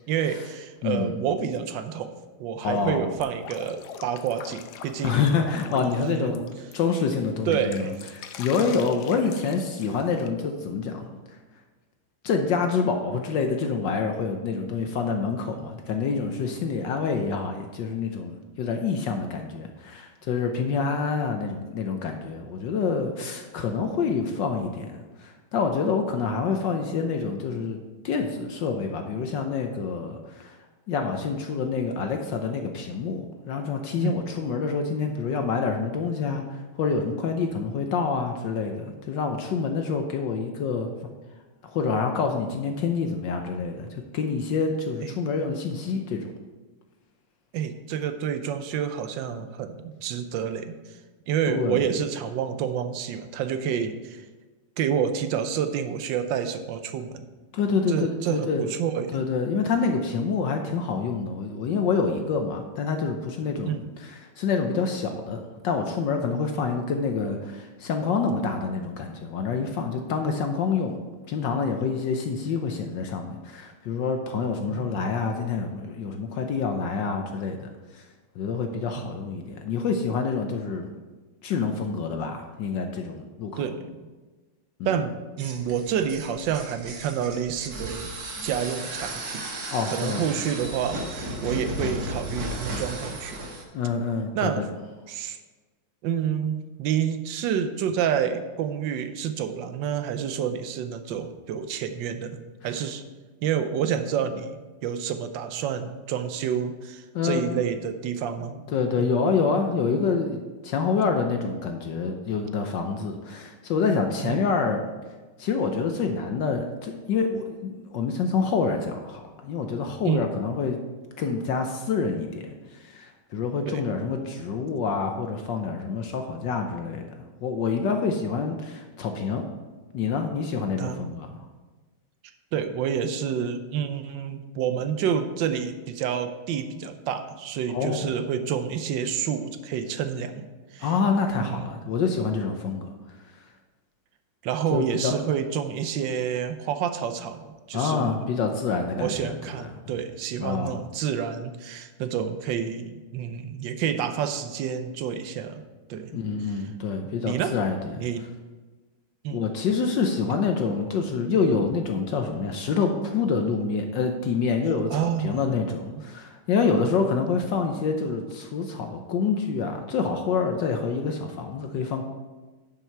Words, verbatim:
因为呃、嗯、我比较传统，我还会有放一个八卦镜，毕竟哦，你是那种装饰性的东西。对，有有，我以前喜欢那种，就怎么讲，镇家之宝之类的这种玩意儿，会有那种东西放在门口嘛，感觉一种是心理安慰也好，就是那种有点意象的感觉，就是平平安安啊那种那种感觉。我觉得可能会放一点，但我觉得我可能还会放一些那种就是电子设备吧，比如像那个亚马逊出的那个 Alexa 的那个屏幕，然后这样提醒我出门的时候，今天比如要买点什么东西啊，或者有什么快递可能会到啊之类的，就让我出门的时候给我一个，或者好像告诉你今天天气怎么样之类的，就给你一些就是出门用的信息这种。哎，这个对装修好像很值得嘞，因为我也是常忘东忘西嘛，它就可以给我提早设定我需要带什么出门。对对对对对，这很不错哎。对对，因为它那个屏幕还挺好用的，我我因为我有一个嘛，但它就是不是那种，嗯、是那种比较小的，但我出门可能会放一个跟那个相框那么大的那种感觉，往那一放就当个相框用。平常呢也会一些信息会显示在上面，比如说朋友什么时候来啊，今天有有什么快递要来啊之类的，我觉得会比较好用一点。你会喜欢这种就是智能风格的吧？应该这种入口。对。但嗯，我这里好像还没看到类似的家用产品，哦，可能后续的话，我也会考虑装上去。嗯嗯。那嗯，你是住在公寓是走廊呢，还是说你是那种有前院的？还是因为我想知道你有什么打算装修这一类的地方吗？嗯、对对，有啊有啊，有一个前后院的那种感觉有的房子。所以我在想前院儿，其实我觉得最难的，就因为我我们先从后院讲好，因为我觉得后院可能会更加私人一点，比如说会种点什么植物啊，或者放点什么烧烤架之类的。我我一般会喜欢草坪，你呢？你喜欢哪种风格？对，我也是，嗯，我们就这里比较地比较大，所以就是会种一些树可以乘凉。啊，那太好了，我就喜欢这种风格。然后也是会种一些花花草草，就是比较自然的感觉。我喜欢看，对，喜欢那种自然，那种可以，嗯，也可以打发时间做一下，对。嗯嗯，对，比较自然一点。你，我其实是喜欢那种，就是又有那种叫什么呀，石头铺的路面，呃，地面又有草坪的那种。因为有的时候可能会放一些就是除草工具啊，最好后院再和一个小房子可以放。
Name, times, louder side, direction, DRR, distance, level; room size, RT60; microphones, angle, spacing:
voice 1, 0.1-2.1 2.4-5.2 5.7-6.4 7.5-7.9 20.7-21.1 34.0-34.2 45.0-45.1 47.5-50.7 51.3-54.2 54.8-57.3 57.9-59.2 63.6-63.9 74.5-75.0 79.0-79.1 83.6-84.0 84.8-88.1 88.4-89.5 89.9-93.4 94.3-94.7 95.1-95.4 96.0-103.0 103.4-104.6 104.8-108.5 109.0-109.1 114.2-114.5 120.0-120.2 123.7-124.0 130.8-131.2 132.5-140.5 140.7-140.9 141.4-141.7 144.4-148.2 148.9-155.6 155.9-156.2 157.2-157.5 157.9-158.3 159.2-159.4 160.3-160.4 164.9-165.5, right 8 dB, 70° right, 9 dB, 1.2 m, -29 dB
voice 2, 0.8-1.2 2.6-3.1 5.0-6.4 6.7-7.9 8.4-11.1 12.2-24.9 25.2-30.6 30.9-40.9 41.6-46.3 51.5-51.8 57.5-58.7 59.1-70.9 71.3-78.1 78.3-80.9 81.4-83.6 84.8-84.9 89.7-90.3 93.7-94.7 107.1-107.4 108.7-114.8 115.4-120.8 121.2-129.4 129.9-131.3 137.7-138.1 140.8-142.9 144.7-145.2 147.7-149.7 150.4-150.8 156.1-158.0 159.3-172.0, left 5 dB, 70° left, 4 dB, 1.2 m, -27 dB
Drip, 3.2-6.7 7.1-10.3, left 8 dB, 85° left, 0.9 m, -42 dB
sound 1, 85.4-93.6, right 1 dB, 50° right, 1.6 m, -35 dB
9.9 x 5.7 x 4.5 m, 1.3 s
omnidirectional pair, 2.4 m